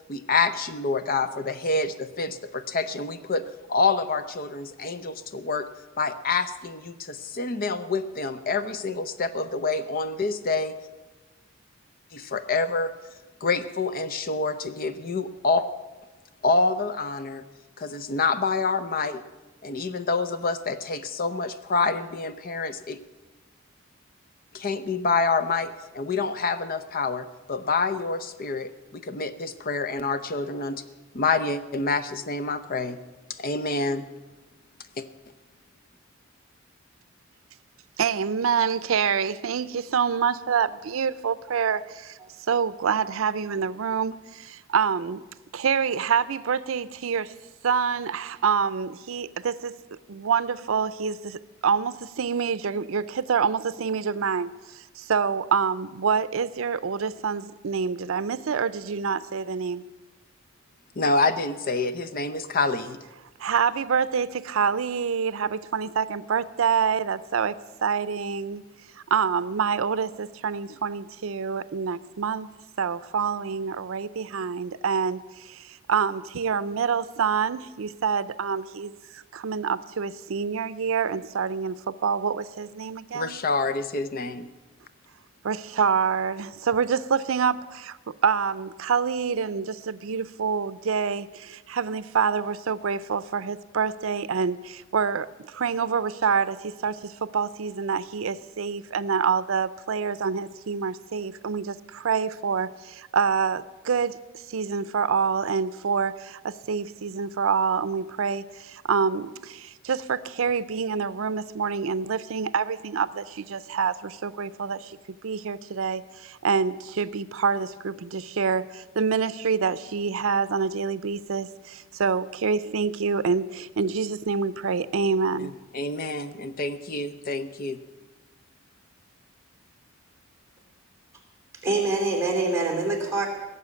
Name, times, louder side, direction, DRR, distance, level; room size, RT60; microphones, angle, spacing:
voice 1, 0.1-5.7 6.0-10.8 12.1-12.9 13.4-15.7 16.4-17.4 17.8-19.2 19.6-23.0 24.5-30.8 31.1-33.0 33.3-34.0 35.0-35.1 61.0-63.0 83.1-84.5 125.4-127.8, left 3 dB, 45° left, 12 dB, 0.7 m, -27 dB
voice 2, 38.0-42.2 42.5-45.2 45.5-47.3 47.6-59.8 63.4-68.6 69.1-72.5 72.8-83.4 85.4-88.0 88.2-104.2 104.5-115.0 115.2-125.5, right 6 dB, 85° right, 16 dB, 0.5 m, -26 dB
voice 3, 131.6-133.3, right 2 dB, 15° right, 0 dB, 3.0 m, -25 dB
17.5 x 7.0 x 8.3 m, 1.2 s
head